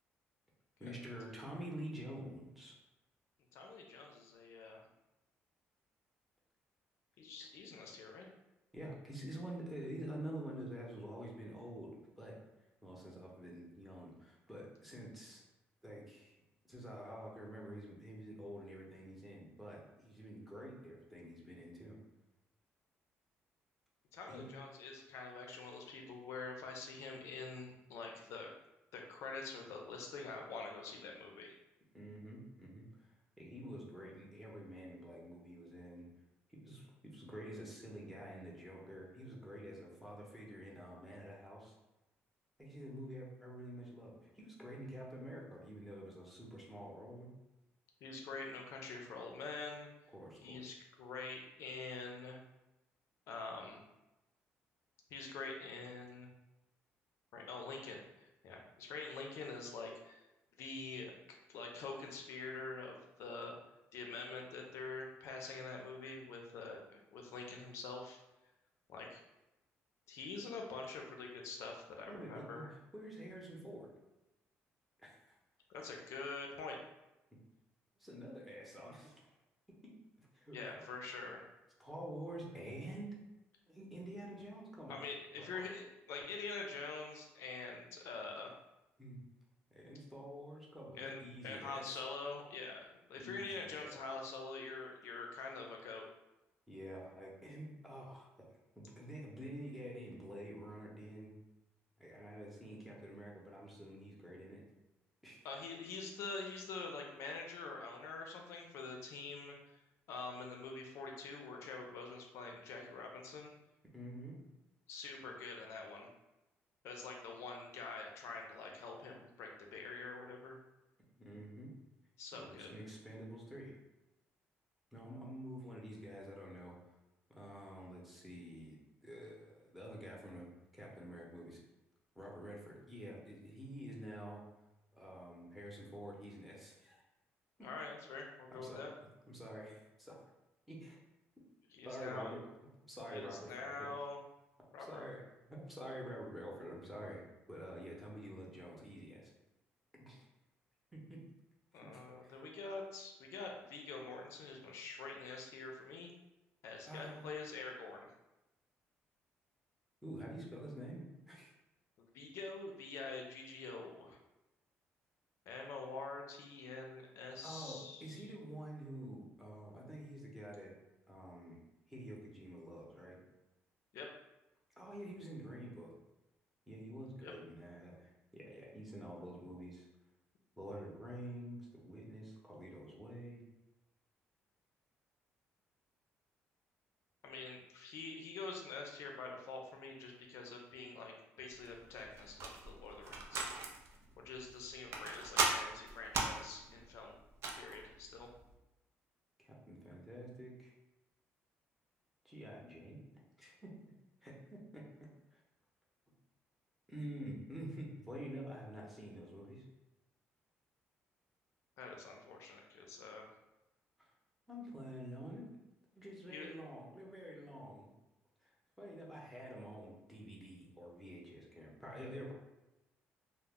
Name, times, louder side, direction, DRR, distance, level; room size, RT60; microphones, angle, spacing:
voice 1, 0.8-2.7 8.7-12.4 12.8-15.4 15.8-16.3 16.6-22.0 24.3-24.5 31.9-36.1 36.5-41.8 42.6-47.3 50.1-50.8 72.1-73.9 75.0-75.3 78.0-79.2 79.8-80.9 81.8-83.2 83.7-85.0 85.5-85.6 89.0-89.2 89.7-92.0 93.1-93.9 96.7-98.5 98.8-101.3 102.0-104.6 105.2-105.5 113.9-114.4 121.2-121.7 122.3-123.7 124.9-126.7 127.4-130.5 130.7-131.6 132.2-134.4 134.9-137.0 137.6-137.7 138.5-138.8 139.3-140.2 140.7-141.0 141.8-142.4 142.9-143.9 144.9-145.2 145.5-149.3 149.9-150.2 150.9-151.2 151.9-152.4 156.8-157.4 160.0-161.5 167.4-170.8 171.1-171.6 171.9-173.2 174.8-175.9 176.7-179.9 180.6-183.4 199.4-200.7 202.2-203.7 204.2-204.9 205.3-205.4 206.9-209.6 214.0-214.1 214.5-215.5 215.9-217.9 218.4-222.3, equal, ahead, -4 dB, 0.8 m, -49 dB
voice 2, 3.5-4.8 7.2-8.3 24.1-28.5 28.9-31.5 48.0-49.9 50.4-52.4 53.3-53.8 55.1-56.3 57.3-60.2 60.6-63.6 63.9-68.2 68.9-69.2 70.1-72.7 75.7-76.8 80.5-81.5 84.9-88.5 90.9-96.1 105.4-109.8 110.1-113.5 114.9-116.1 116.8-120.6 122.2-122.7 137.6-138.9 141.7-142.4 143.1-144.2 144.7-145.0 151.7-156.1 156.6-158.1 162.0-164.2 165.5-168.1 173.9-174.1 177.2-177.3 187.2-193.4 194.2-197.2 197.5-198.3 211.8-213.3 216.3-216.5, left 4 dB, 75° left, 2 dB, 0.5 m, -46 dB
sound 1, 191.5-198.5, right 3 dB, 65° right, 0.4 m, -40 dB
2.0 x 2.0 x 3.5 m, 0.97 s
cardioid pair, 100°, 5 cm